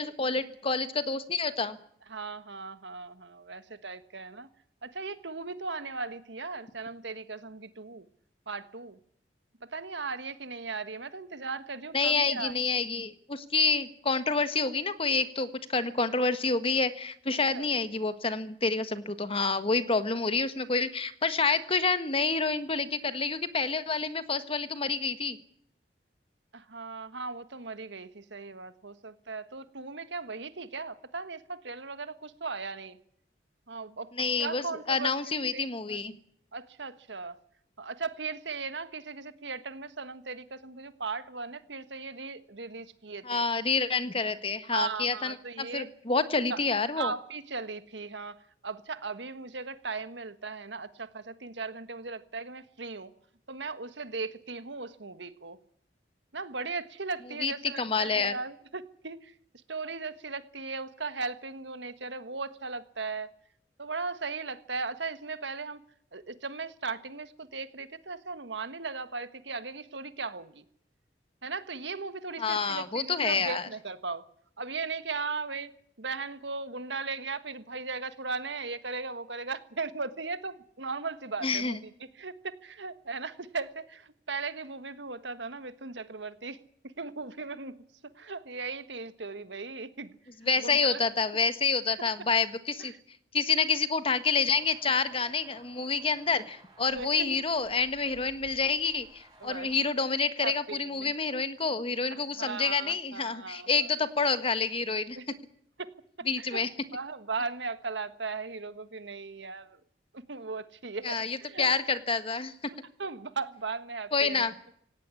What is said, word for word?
College college का दोस्त नहीं होता। हाँ हाँ हाँ हाँ, वैसे टाइप का है ना। अच्छा, ये टू भी तो आने वाली थी यार, जन्म तेरी कसम की टू, पार्ट टू। पता नहीं आ रही है कि नहीं आ रही है, मैं तो इंतजार कर रही हूँ नहीं कब ये आएगी आए। नहीं आएगी। उसकी कंट्रोवर्सी होगी ना, कोई एक तो कुछ कंट्रोवर्सी हो गई है, तो शायद अच्छा। नहीं आएगी वो। अब सनम तेरी कसम टू तो हाँ वही प्रॉब्लम हो रही है उसमें कोई। पर शायद कोई शायद नई हीरोइन को लेके कर ले, क्योंकि पहले वाले में फर्स्ट वाली तो मरी गई थी। हाँ हाँ, वो तो मरी गई थी, सही बात। हो सकता है तो टू में क्या वही थी क्या, पता नहीं, इसका ट्रेलर वगैरह कुछ तो आया नहीं। हाँ, अब नहीं क्या बस अनाउंस कंट्रोवर्सी ही हुई हुई थी थी। मूवी। अच्छा अच्छा। अच्छा, फिर से ये ना किसी किसी थिएटर में सनम तेरी कसम की जो पार्ट वन है, फिर से ये री रिलीज किए थे। हाँ री रन कर रहे थे, हाँ हाँ किया था हाँ, तो ना, ये फिर बहुत चली का, थी यार वो। काफी चली थी हाँ। अब अच्छा, अभी मुझे अगर टाइम मिलता है ना, अच्छा खासा तीन चार घंटे मुझे लगता है कि मैं फ्री हूँ, तो मैं उसे देखती हूँ उस मूवी को। ना बड़ी अच्छी लगती है, मूवी जैसे इतनी लगता कमाल है है कि यार। यार स्टोरीज अच्छी लगती है, उसका हेल्पिंग जो नेचर है वो अच्छा लगता है। तो बड़ा सही लगता है। अच्छा, इसमें पहले हम, जब मैं स्टार्टिंग में इसको देख रही थी तो ऐसे अनुमान नहीं लगा पा रही थी कि आगे की स्टोरी क्या होगी, है ना। तो ये मूवी थोड़ी सी अच्छी हाँ लगती वो है तो जिसमें है आप गेस यार। न कर पाओ। अब ये नहीं कि हाँ भाई, बहन को गुंडा ले गया, फिर भाई जाएगा छुड़ाने, ये करेगा वो करेगा मतलब ये तो नॉर्मल सी बात है मूवी की है ना। जैसे पहले की मूवी भी होता था ना, मिथुन चक्रवर्ती की मूवी में यही थी स्टोरी भाई, वैसा ही गुंडा। होता था, वैसे ही होता था भाई। किसी किसी ना किसी को उठा के ले जाएंगे, चार गाने मूवी के अंदर, और वही हीरो एंड में हीरोइन मिल जाएगी, और बस हीरो डोमिनेट करेगा हैप्पी पूरी मूवी में, एंडिंग। हीरोइन को हीरोइन को कुछ समझेगा हाँ नहीं, हाँ हाँ। हाँ। एक दो थप्पड़ और खा लेगी हीरोइन बीच में। बा- बाद में अकल आता है हीरो को कि नहीं यार वो अच्छी है। हाँ, ये तो प्यार करता था। बाद बाद में हैप्पी कोई ना, एंडिंग।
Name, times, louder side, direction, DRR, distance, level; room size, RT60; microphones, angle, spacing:
voice 1, 0.0-1.8 11.9-25.4 34.2-36.1 43.2-47.1 57.4-57.5 57.8-58.3 72.4-73.6 81.4-81.8 90.5-92.9 93.3-105.2 106.3-106.7 111.0-112.5 114.1-114.5, left 4 dB, 30° left, 12 dB, 1.5 m, -28 dB
voice 2, 2.1-4.5 4.8-8.1 8.5-9.0 9.6-12.5 17.5-17.7 26.5-33.0 33.7-34.1 34.4-36.0 36.5-37.4 37.8-43.5 44.6-45.9 46.5-46.6 47.0-53.1 53.5-55.6 56.3-59.3 59.7-63.3 63.8-65.8 66.1-70.6 71.4-74.2 74.6-75.7 76.0-87.8 88.1-90.2 90.6-91.0 92.8-92.9 96.9-97.4 99.4-99.7 100.4-101.1 102.1-103.9 105.2-105.3 105.8-106.6 106.9-109.8 110.1-111.7 113.0-114.4, right 4 dB, 75° right, 12 dB, 1.5 m, -37 dB
sound 1, 94.5-99.8, right 2 dB, 20° right, 7.6 m, -57 dB
18.0 x 17.5 x 9.7 m, 0.67 s
head